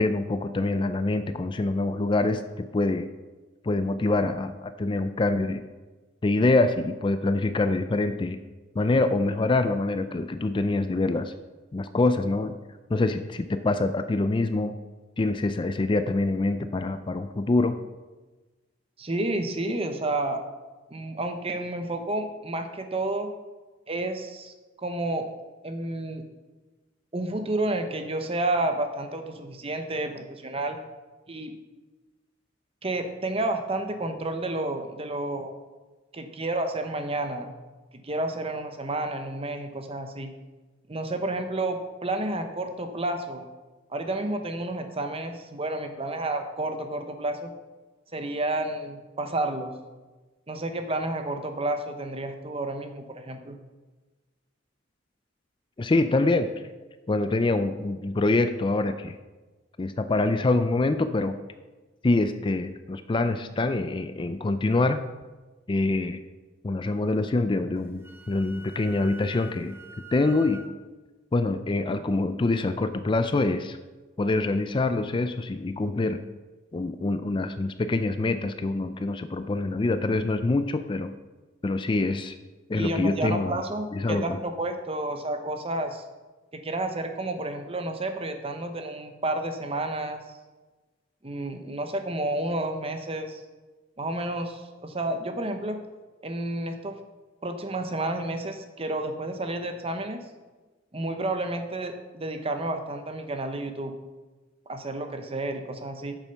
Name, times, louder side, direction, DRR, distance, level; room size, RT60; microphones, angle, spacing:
voice 1, 0.0-3.1 3.6-5.6 6.2-8.4 8.8-11.3 11.7-12.5 12.9-14.8 15.2-17.8 55.8-56.6 57.1-59.2 59.8-61.4 62.0-65.0 65.7-66.2 66.6-69.7 70.1-70.6 71.3-73.8 74.2-76.2 76.7-81.1 81.6-82.4 82.7-83.6 83.9-84.4, left 2 dB, 25° left, 10 dB, 0.4 m, -25 dB
voice 2, 19.0-20.4 20.9-23.3 23.9-24.5 24.8-25.3 25.6-26.2 27.1-30.8 31.3-31.5 32.8-35.5 36.1-37.5 38.0-40.3 40.9-43.5 43.9-47.5 48.1-49.7 50.5-53.6 82.7-86.0 86.5-90.2 91.2-93.4 94.0-95.8 96.2-97.0 97.4-100.3 100.9-103.9 104.7-106.2, right 2 dB, 30° right, 6 dB, 1.0 m, -30 dB
Wind instrument woodwind instrument, 67.8-70.7, right 1 dB, 10° right, 0.6 m, -46 dB
8.7 x 7.2 x 5.7 m, 1.2 s
head